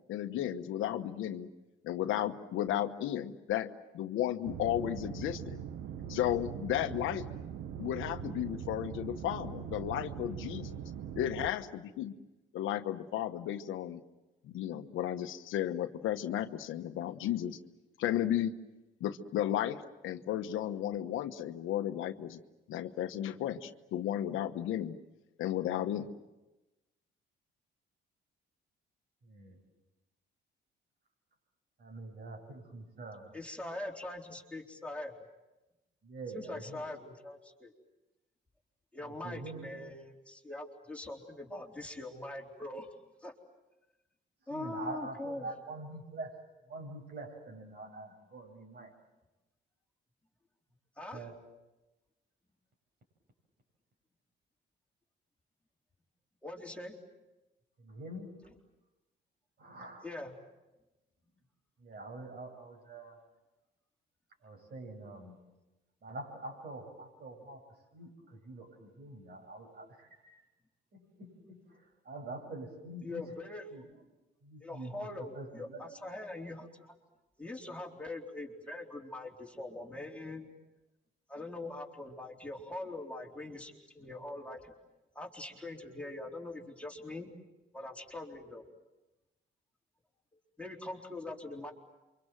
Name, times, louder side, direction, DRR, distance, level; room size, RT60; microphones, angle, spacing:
voice 1, 0.1-1.5 1.8-3.7 3.9-5.6 6.1-7.3 7.8-10.8 11.1-12.2 12.5-14.0 14.4-17.6 18.0-18.5 19.0-22.4 22.7-24.9 25.4-26.1, left 11 dB, 85° left, 9 dB, 1.2 m, -34 dB
sound 1, 4.4-11.5, right 9 dB, 85° right, 1.3 m, -41 dB
voice 2, 31.8-33.3 36.0-36.9 39.0-39.7 44.5-46.3 46.7-48.9 51.1-51.3 57.8-58.3 59.6-60.1 61.8-63.1 64.4-65.4 66.0-67.6 67.9-70.4 70.9-71.6 72.0-73.2 73.7-73.9 74.4-74.9 75.3-75.8, right 2 dB, 50° right, 3 dB, 7.9 m, -45 dB
voice 3, 33.3-35.2 36.3-37.7 38.9-42.9 43.2-43.3 44.5-45.5 51.0-51.3 56.4-57.0 60.0-60.3 73.0-73.7 74.6-76.9 77.4-80.5 81.3-84.7 85.2-87.3 87.7-88.7 90.6-91.7, left 2 dB, 5° left, 0 dB, 3.9 m, -42 dB
28.0 x 25.0 x 7.7 m, 1.0 s
cardioid pair, 90°, 20 cm